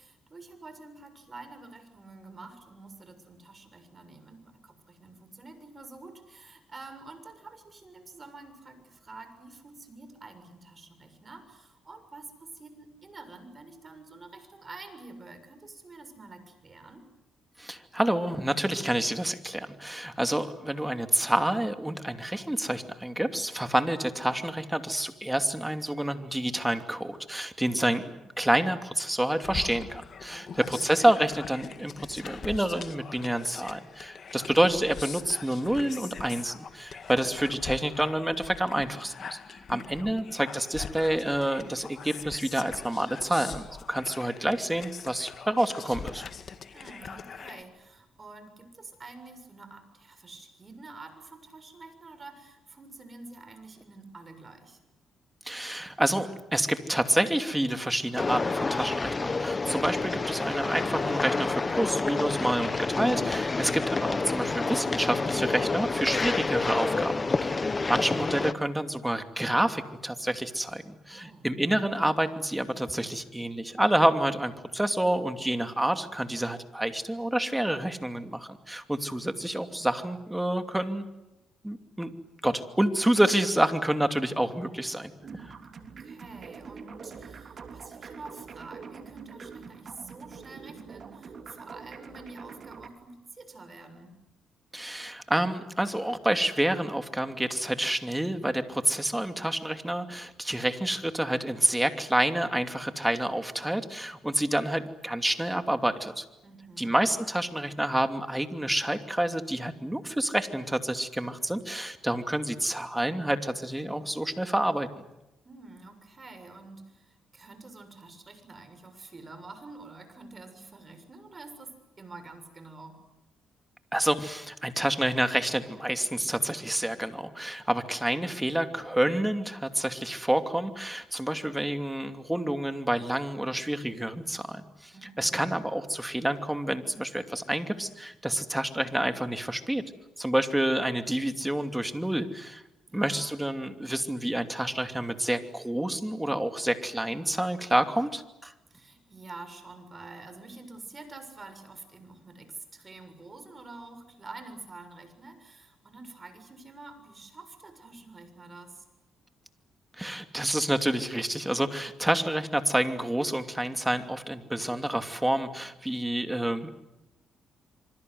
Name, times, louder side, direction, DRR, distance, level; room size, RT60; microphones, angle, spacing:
voice 1, 0.0-17.1 30.4-31.0 39.7-40.4 46.7-54.8 71.1-71.5 85.6-94.1 106.4-107.0 115.4-123.0 134.9-135.6 142.9-143.4 148.7-158.8, right 3 dB, 30° right, 9 dB, 6.8 m, -47 dB
voice 2, 17.6-39.4 39.7-46.3 55.4-81.1 81.6-82.1 82.4-85.5 94.7-106.2 106.8-115.0 123.9-139.8 140.2-142.6 142.9-148.5 160.0-166.8, right 1 dB, 5° right, 7 dB, 2.7 m, -28 dB
sound 1, 29.4-47.6, left 6 dB, 50° left, 2.1 m, -42 dB
sound 2, 58.2-68.5, left 3 dB, 30° left, 1.4 m, -28 dB
sound 3, 85.2-92.9, right 6 dB, 50° right, 3.1 m, -45 dB
26.5 x 25.0 x 8.0 m, 0.95 s
cardioid pair, 90°, 0 cm